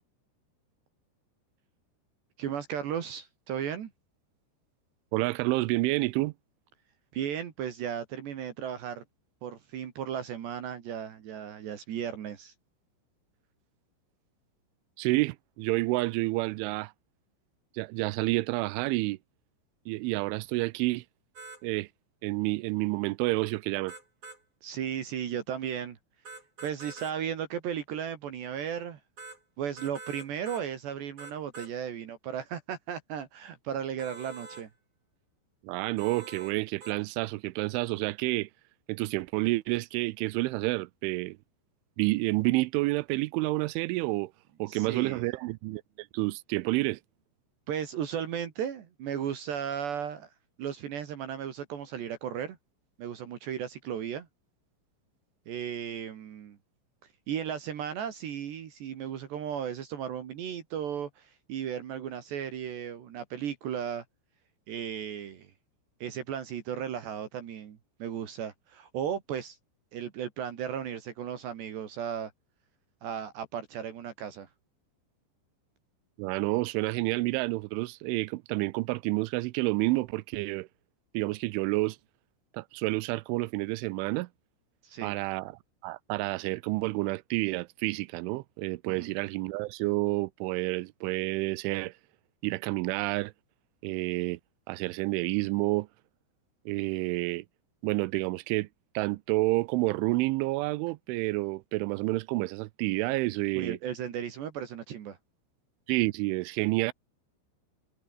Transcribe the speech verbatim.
¿Qué más, Carlos? ¿Todo bien? Hola Carlos, bien, bien, ¿y tú? Bien, pues ya terminé de trabajar por fin por la semana, ya, ya, ya es viernes. Sí, yo igual, yo igual, ya, ya, ya salí de trabajar y, y, y ahora estoy aquí eh, en mi, en mi momento de ocio que llaman. Sí, sí, yo también. Pues sí estaba viendo qué película me ponía a ver. Pues lo primero es abrirme una botella de vino para, para alegrar la noche. Ah, no, qué buen, qué planzazo, qué planzazo. O sea que en tus tiempos libres, ¿qué, qué sueles hacer? Eh, vi- ¿Un vinito y una película o una serie? ¿O, o qué más sueles hacer Sí, en, en tus tiempos libres? pues usualmente me gusta, los fines de semana me gusta como salir a correr, me gusta mucho ir a ciclovía. Em, Y en la semana sí, sí, me gusta como a veces tomarme un vinito y verme alguna serie, una película. eh, Ese plancito relajado también me gusta. O pues el, el plan de reunirse con los amigos a, a, a parchar en una casa. Ah, no, suena genial. Mira, nosotros eh, co- también compartimos casi que lo mismo porque digamos que yo los ta- suelo usar como los fines de semana Sí. para, para hacer como alguna actividad física, ¿no? Eh, puedes Ujú. ir al gimnasio, puedes, puede ser ir a caminar, eh, hacer senderismo. eh, bueno, digamos que tanto como running no hago, pero, pero más o menos como esas actividades. Uy, el, eh, el senderismo me parece una chimba. sí, sí, es genial.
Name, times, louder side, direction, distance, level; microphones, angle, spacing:
voice 1, 2.4-3.9 7.1-9.0 9.4-12.5 24.6-26.0 26.6-29.0 29.6-34.7 44.7-45.3 47.7-50.3 50.6-52.6 53.0-54.3 55.5-56.6 57.3-64.0 64.7-65.5 66.0-69.6 69.9-72.3 73.0-74.5 84.8-85.2 88.9-89.1 103.5-105.2, right 9 dB, 65° right, 4.2 m, -35 dB
voice 2, 5.1-6.3 15.0-16.9 17.8-19.2 19.9-21.0 21.6-21.9 22.2-23.9 35.6-38.5 38.9-41.4 42.0-44.3 44.6-45.8 46.1-47.0 76.2-80.7 81.1-82.0 82.5-84.3 85.0-91.9 92.4-93.3 93.8-94.4 94.7-95.9 96.7-97.4 97.8-98.7 99.0-103.8 105.9-106.9, right 21 dB, 80° right, 3.0 m, -29 dB
sound 1, 21.4-21.6 23.9-24.4 26.3-27.2 29.2-29.4 29.8-30.7 31.2-31.7 34.0-34.7 36.0-36.6 36.8-37.0, right 3 dB, 30° right, 6.6 m, -45 dB
omnidirectional pair, 5.7 m